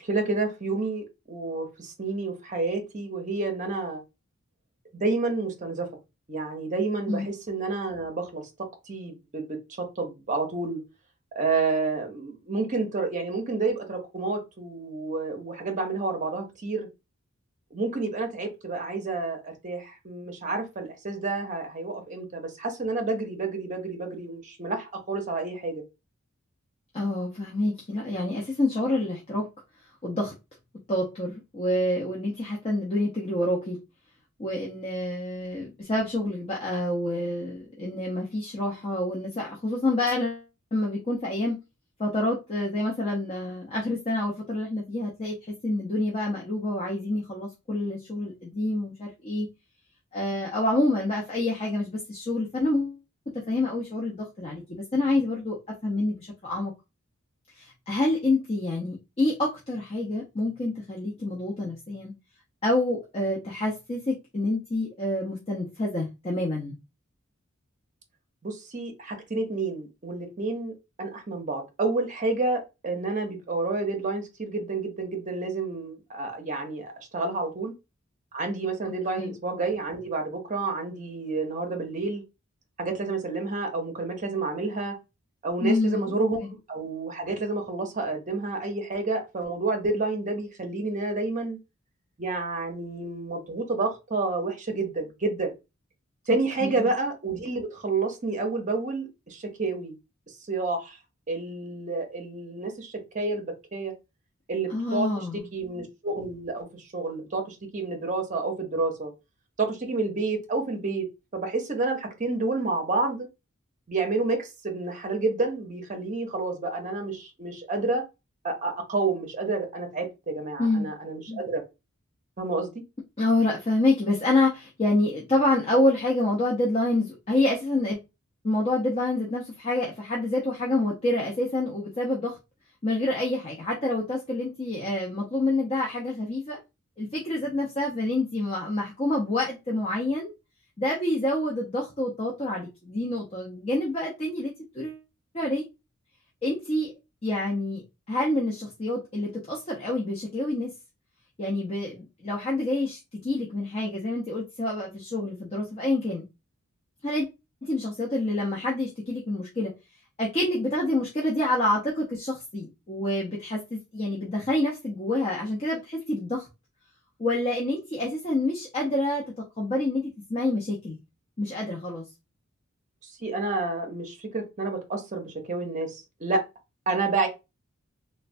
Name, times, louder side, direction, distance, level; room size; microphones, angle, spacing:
voice 1, 0.0-4.0 4.9-5.9 6.3-10.8 11.3-16.9 17.7-25.8 68.4-70.7 71.0-77.7 78.3-82.2 82.8-85.0 85.4-91.6 92.2-95.5 96.3-99.9 100.5-101.0 101.3-103.9 104.5-105.3 105.5-109.1 109.6-111.1 111.3-113.3 113.9-118.0 118.4-121.6 122.4-122.7 173.2-176.4 176.9-177.3, right 3 dB, 35° right, 0.7 m, -29 dB
voice 2, 26.9-29.5 30.0-30.3 30.9-33.8 34.4-41.6 42.0-45.4 45.6-49.5 50.1-53.0 53.5-55.6 55.8-56.7 57.6-62.1 62.6-66.7 79.2-79.3 85.6-86.1 86.4-86.5 96.6-96.9 104.7-105.5 120.6-120.9 121.3-121.4 123.2-128.0 128.4-132.4 132.8-136.6 137.0-140.3 140.8-145.0 145.3-145.6 146.4-146.9 147.2-150.7 151.4-156.2 157.0-157.3 157.6-159.7 160.2-166.5 167.2-169.2 169.6-171.0 171.4-172.0, left 2 dB, 30° left, 0.6 m, -27 dB
3.1 x 2.2 x 2.5 m
head